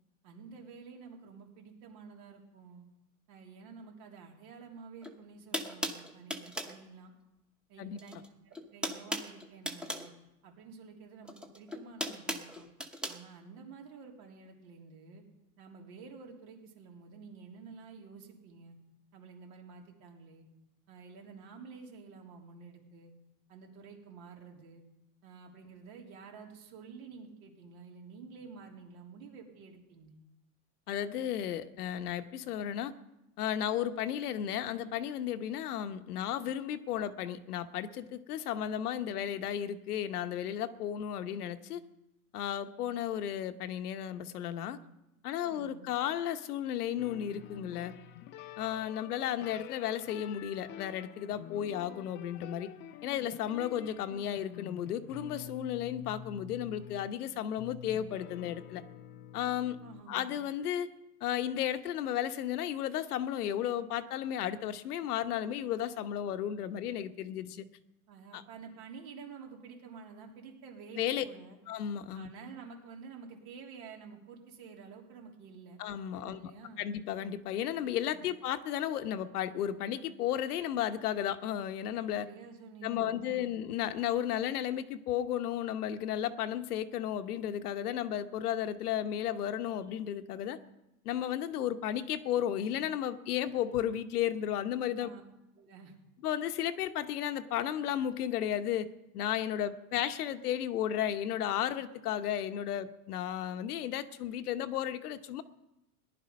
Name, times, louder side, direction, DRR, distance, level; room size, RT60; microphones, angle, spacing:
voice 1, 0.2-2.9 3.3-7.1 7.7-8.2 8.4-10.1 10.4-12.7 13.1-15.2 15.6-18.8 19.1-20.5 20.9-23.1 23.5-24.8 25.2-30.2 45.4-45.9 59.8-60.4 68.1-71.6 72.1-75.8 76.0-76.9 78.1-78.3 82.2-83.5 94.9-95.2 95.6-95.9, right 5 dB, 70° right, 1 dB, 3.5 m, -50 dB
sound 1, 5.0-5.1 5.5-6.8 8.0-8.3 8.5-10.1 11.2-13.2, equal, ahead, 1.0 m, -37 dB
voice 2, 30.9-32.9 33.4-41.8 42.3-44.8 45.2-47.9 48.6-52.7 53.0-58.8 59.3-59.8 60.1-60.9 61.2-67.7 68.3-68.4 70.9-71.2 71.7-72.3 75.8-76.5 76.8-82.3 82.8-90.6 91.0-95.1 96.2-98.9 99.1-105.4, left 10 dB, 90° left, 9 dB, 1.1 m, -34 dB
sound 2, 47.0-60.0, left 11 dB, 25° left, 0.4 m, -48 dB
18.0 x 11.0 x 5.3 m, 0.93 s
supercardioid pair, 135°, 44 cm